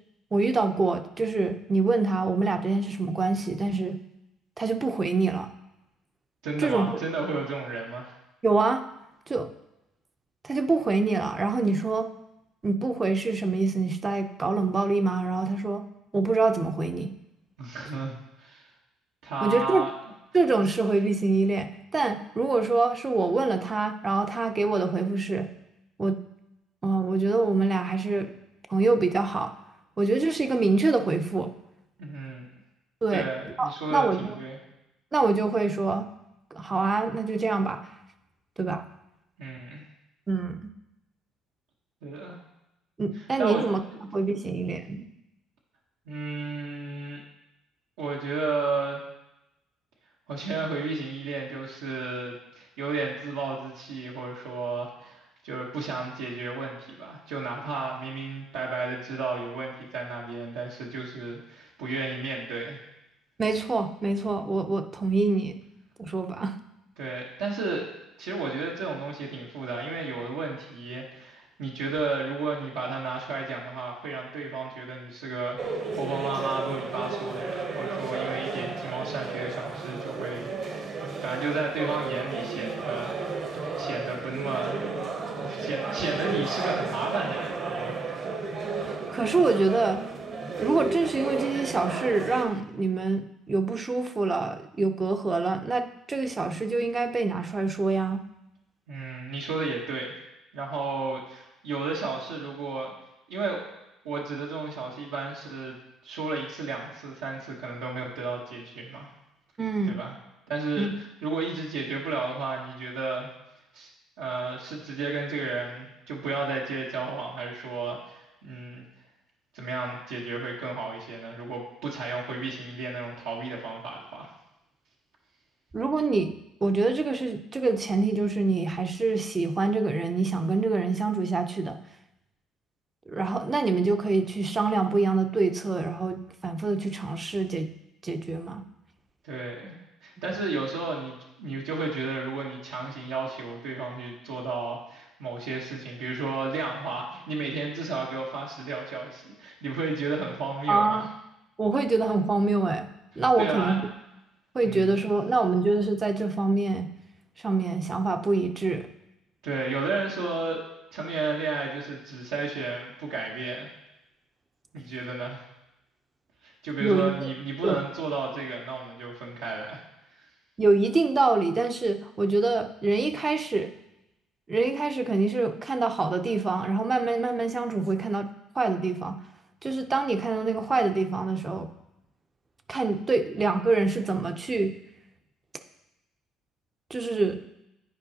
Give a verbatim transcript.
我遇到过，就是你问他我们俩之间是什么关系，但是他就不回你了。真的吗？这种真的会有这种人吗？有啊，就他就不回你了，然后你说你不回是什么意思？你是在搞冷暴力吗？然后他说我不知道怎么回你。我觉得这他这种是回避型依恋，但如果说是我问了他，然后他给我的回复是我，嗯、我觉得我们俩还是朋友比较好，我觉得这是一个明确的回复。嗯，对，对，你说的那我就挺对。那我就会说好啊，那就这样吧，对吧？嗯，嗯对的。嗯，那但我你怎么看回避型依恋？嗯，我觉得我觉得回避型依恋就是有点自暴自弃，或者说就是不想解决问题吧。就哪怕明明白白的知道有问题在那边，但是就是不愿意面对。没错，没错，我我同意你的说法。对，但是其实我觉得这种东西挺复杂，因为有的问题，你觉得如果你把它拿出来讲的话，会让对方觉得你是个婆婆妈妈、啰里吧嗦的人，或者说因为一点鸡毛蒜皮的小事就会，反正就在对方眼里显得显得不那么显显得你是个很麻烦的人。可是我觉得，如果正是因为这些小事让你们有不舒服了，有隔阂了，那这个小事就应该被拿出来说呀。嗯，你说的也对。然后有的小事，如果因为我指的这种小事，一般是说了一次、两次、三次，可能都没有得到解决嘛，对嗯吧？但是嗯，如果一直解决不了的话，你觉得，呃，是直接跟这个人就不要再接着交往，还是说，嗯，怎么样解决会更好一些呢？如果不采用回避型依恋那种逃避的方法的话。如果你，我觉得这个是这个前提就是你还是喜欢这个人，你想跟这个人相处下去的，然后那你们就可以去商量不一样的对策，然后反复的去尝试解解决嘛。对，但是有时候你你就会觉得，如果你强行要求对方去做到某些事情，比如说量化，你每天至少要给我发十条消息，你不会觉得很荒谬吗？啊，我会觉得很荒谬哎，那我可能对啊。会觉得嗯，说，那我们就是在这方面上面想法不一致。对，有的人说成年人恋爱就是只筛选不改变，你觉得呢？就比如有一说你你不有能做到这个，那我们就分开了。有一定道理，但是我觉得人一开始，人一开始肯定是看到好的地方，然后慢慢慢慢相处会看到坏的地方。就是当你看到那个坏的地方的时候，看对两个人是怎么去，就是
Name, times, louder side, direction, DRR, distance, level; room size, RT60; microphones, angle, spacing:
voice 1, 0.3-4.0 4.6-5.5 6.6-7.0 8.4-8.8 9.3-9.5 10.4-12.1 12.6-15.8 16.1-17.1 19.4-19.9 20.3-25.5 26.0-26.2 26.8-28.3 28.7-29.5 30.0-31.5 33.0-34.3 35.1-36.1 36.5-37.8 38.6-38.8 40.3-40.7 43.0-45.1 63.4-65.6 66.0-66.6 89.1-90.0 90.6-98.2 109.6-110.0 110.8-110.9 125.7-126.3 126.6-131.8 133.1-137.7 138.0-138.6 140.3-140.4 150.7-151.1 151.6-152.9 153.2-153.8 154.5-156.9 157.4-158.9 166.8-167.3 167.6-167.8 170.6-173.7 174.5-178.3 178.5-179.2 179.6-181.7 182.7-184.7 186.9-187.4, right 3 dB, 30° right, 8 dB, 0.6 m, -25 dB
voice 2, 6.4-8.1 17.6-18.7 19.2-19.9 32.0-32.5 33.1-34.1 34.4-34.6 39.4-39.8 42.0-42.4 43.4-43.6 44.4-44.5 46.1-47.2 48.0-49.0 50.3-62.8 67.0-67.9 68.2-80.8 81.2-83.1 83.5-84.8 85.4-88.0 98.9-100.1 100.5-102.9 103.3-103.6 104.0-105.8 106.0-109.1 109.9-110.1 110.5-110.9 111.2-113.3 113.7-113.9 114.2-118.8 119.5-124.3 139.2-151.1 153.4-153.8 154.6-155.0 159.4-160.6 160.9-163.7 164.7-165.4 166.4-169.8 170.2-170.3, right 4 dB, 85° right, -4 dB, 1.0 m, -33 dB
sound 1, 75.6-92.4, right 4 dB, 50° right, 1.0 m, -33 dB
11.0 x 4.7 x 2.8 m, 0.89 s
supercardioid pair, 75°, 0 cm